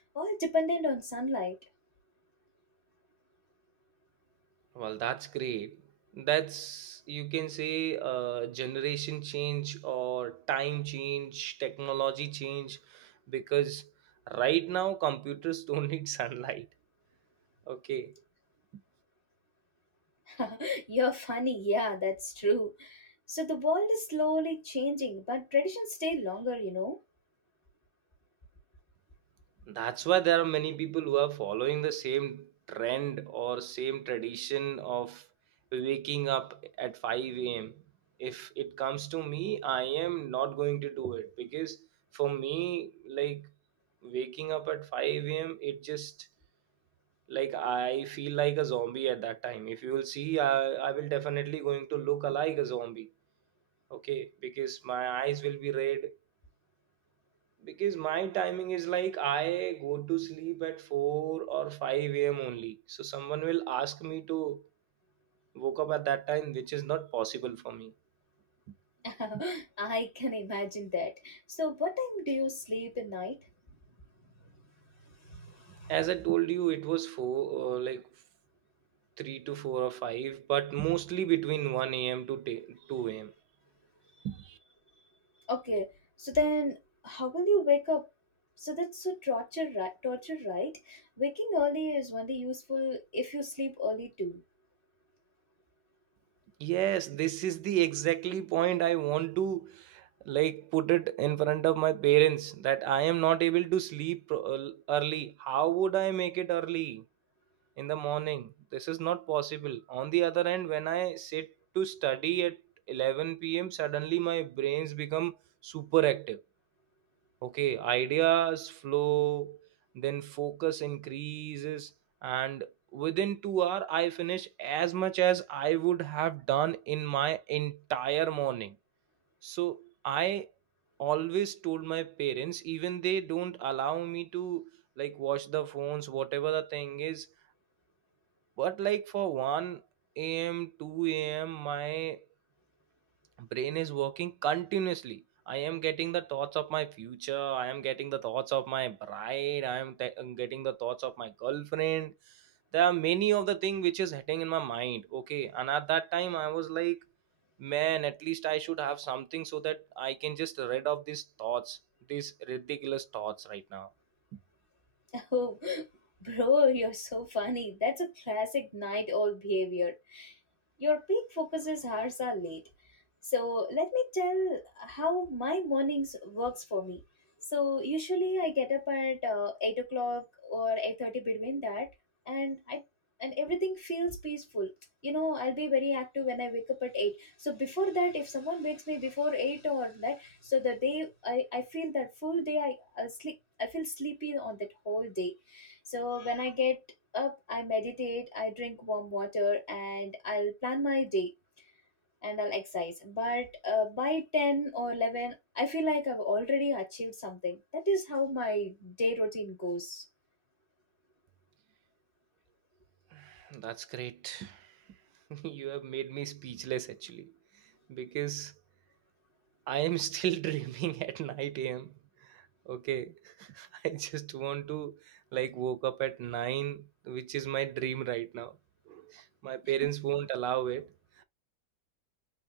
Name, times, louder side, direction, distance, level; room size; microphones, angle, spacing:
voice 1, 0.1-1.6 20.3-27.0 69.0-73.4 75.3-75.4 75.8-75.9 85.5-85.9 86.2-86.8 87.0-88.1 88.6-94.4 165.1-165.9 166.2-170.3 170.8-172.6 173.3-177.0 177.5-181.9 182.3-182.8 183.2-184.7 185.0-196.8 197.1-201.3 202.2-210.0 229.6-229.7, left 2 dB, 35° left, 1.3 m, -31 dB
voice 2, 4.8-5.8 6.1-13.9 14.3-16.7 17.7-18.1 29.7-35.2 35.7-37.8 38.2-41.8 42.1-43.5 44.0-46.3 47.3-53.1 53.9-56.2 57.6-64.6 65.6-67.9 69.3-69.4 75.9-78.0 79.2-83.3 84.2-84.6 96.6-107.0 107.8-111.5 111.7-112.6 112.9-115.3 115.6-116.4 117.4-119.6 119.9-121.9 122.2-128.8 129.4-130.5 131.0-134.7 135.0-137.3 138.6-139.8 140.2-142.2 143.4-152.1 152.7-157.0 157.6-161.8 162.1-163.9 213.1-214.7 215.3-217.3 217.9-218.5 219.7-221.9 222.3-228.6 228.9-230.9, right 13 dB, 80° right, 1.2 m, -31 dB
4.3 x 2.7 x 2.7 m
omnidirectional pair, 2.0 m